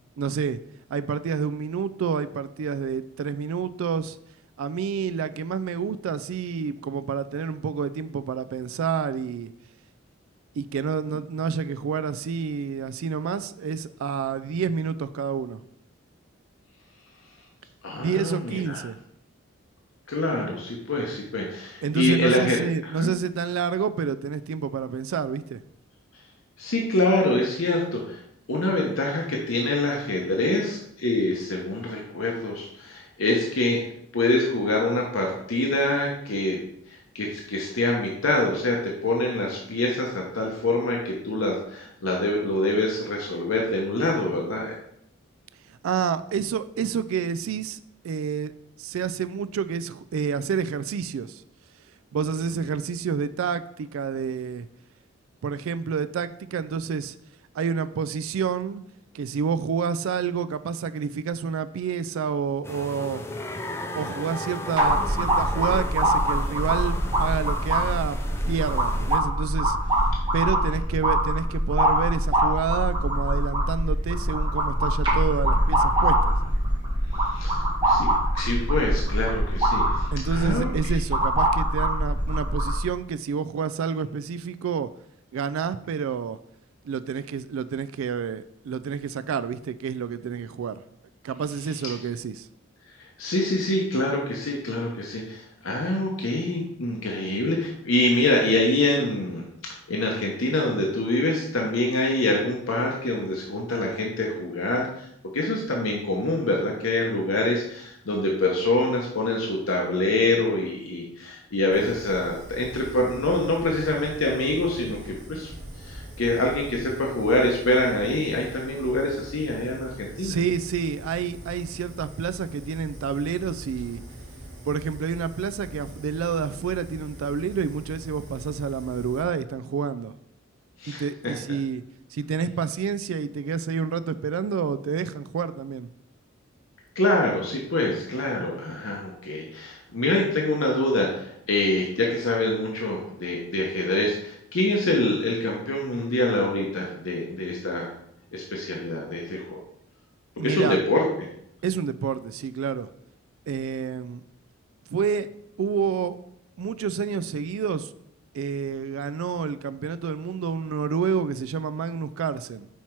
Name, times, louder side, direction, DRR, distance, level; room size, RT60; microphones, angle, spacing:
voice 1, 0.2-0.6 0.9-4.2 4.6-9.5 10.6-15.6 18.0-19.0 21.8-25.6 45.7-47.8 48.0-48.5 48.8-51.4 52.1-54.7 55.4-57.2 57.5-58.8 59.1-63.2 63.9-68.2 68.5-69.8 70.3-76.3 80.1-84.9 85.3-86.4 86.8-90.8 91.2-92.5 120.2-124.0 124.7-130.1 130.9-131.8 132.1-135.9 150.4-150.8 151.6-152.9 153.5-154.2 154.9-155.3 155.6-156.2 156.6-157.9 158.3-162.7, right 6 dB, 90° right, 14 dB, 0.3 m, -28 dB
voice 2, 17.8-18.8 20.1-22.6 22.8-23.1 26.6-28.2 28.5-33.8 34.1-36.6 36.9-44.7 77.2-80.7 93.2-105.1 105.3-115.5 115.8-120.4 130.8-131.0 137.0-147.9 148.3-149.5 150.4-151.0, left 1 dB, 85° left, 0 dB, 0.9 m, -25 dB
sound 1, 62.6-69.2, left 1 dB, 10° left, 0.4 m, -36 dB
sound 2, 64.8-82.8, right 1 dB, 25° right, 1.4 m, -23 dB
Fire, 111.7-129.2, equal, 55° right, 1.6 m, -43 dB
5.7 x 4.4 x 4.6 m, 0.73 s
head